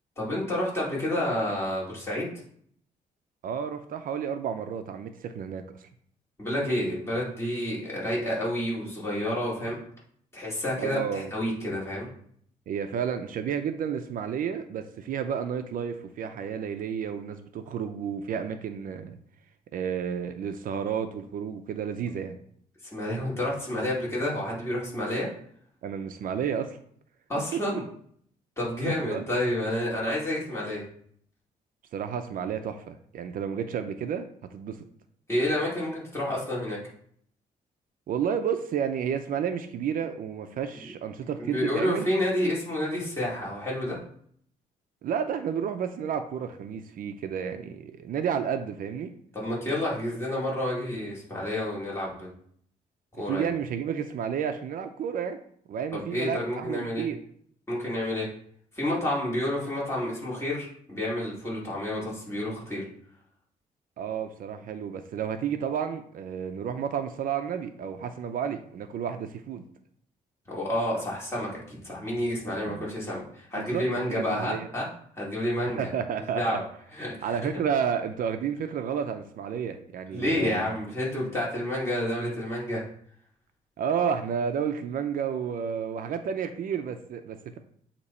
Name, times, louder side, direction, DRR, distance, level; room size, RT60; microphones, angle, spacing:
voice 1, 0.2-2.3 6.4-9.8 10.3-12.1 22.9-25.3 27.3-27.8 28.6-30.8 35.3-36.8 41.4-44.0 49.3-52.3 53.1-53.5 55.9-57.1 57.7-58.3 58.8-62.8 70.5-74.9 75.1-75.9 76.4-76.7 76.9-77.4 80.1-82.8, left 1 dB, 15° left, -5 dB, 2.5 m, -29 dB
voice 2, 3.4-5.9 10.8-11.3 12.7-19.2 19.7-22.4 25.8-26.7 27.5-27.6 28.8-29.2 31.9-34.8 38.1-42.1 45.0-49.1 53.3-55.4 55.7-57.2 64.0-69.6 72.6-72.9 73.5-74.7 75.7-76.6 77.2-80.8 83.8-87.6, right 7 dB, 65° right, 8 dB, 0.6 m, -31 dB
8.1 x 2.9 x 4.2 m, 0.62 s
cardioid pair, 125°, 16 cm